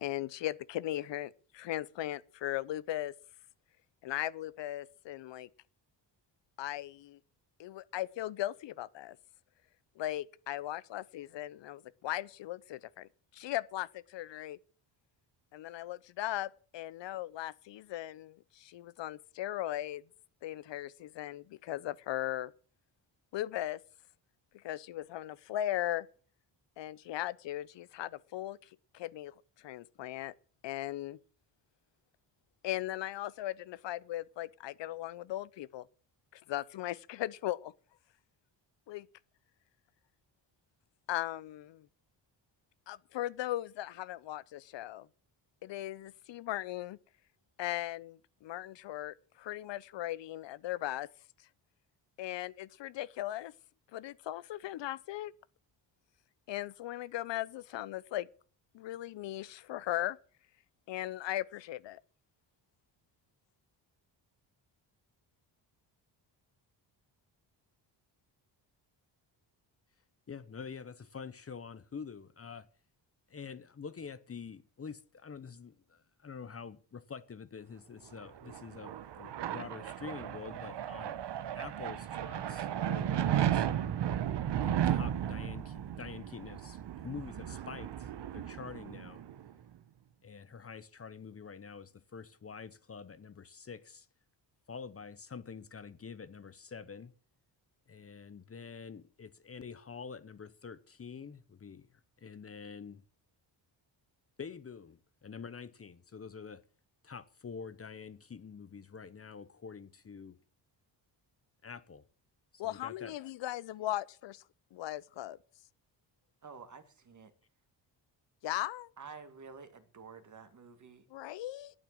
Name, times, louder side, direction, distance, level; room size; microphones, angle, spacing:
voice 1, 0.0-3.1 4.0-5.5 6.6-7.2 7.6-9.2 10.0-13.1 13.3-14.6 15.5-20.0 20.4-22.5 23.3-23.8 24.5-26.1 26.8-28.6 28.9-30.3 30.6-31.2 32.6-35.9 36.3-37.7 38.9-39.1 41.1-41.9 42.9-45.1 45.6-47.0 47.6-51.1 52.2-53.5 53.9-55.3 56.5-58.3 58.7-60.2 60.9-62.0 112.6-114.4 114.7-115.4 118.4-118.9 121.1-121.7, left 14 dB, 75° left, 0.7 m, -38 dB
voice 2, 70.3-72.7 73.3-81.1 81.6-83.7 84.5-89.2 90.2-94.1 94.7-97.1 97.9-101.9 102.2-103.0 104.4-106.6 107.0-110.4 111.6-112.0 112.5-113.1, left 6 dB, 30° left, 1.0 m, -47 dB
sound 1, 78.2-89.5, right 10 dB, 65° right, 1.2 m, -35 dB
voice 3, 116.4-117.3 119.0-121.0, right 5 dB, 40° right, 2.2 m, -50 dB
11.0 x 9.1 x 7.6 m
cardioid pair, 110°, 44 cm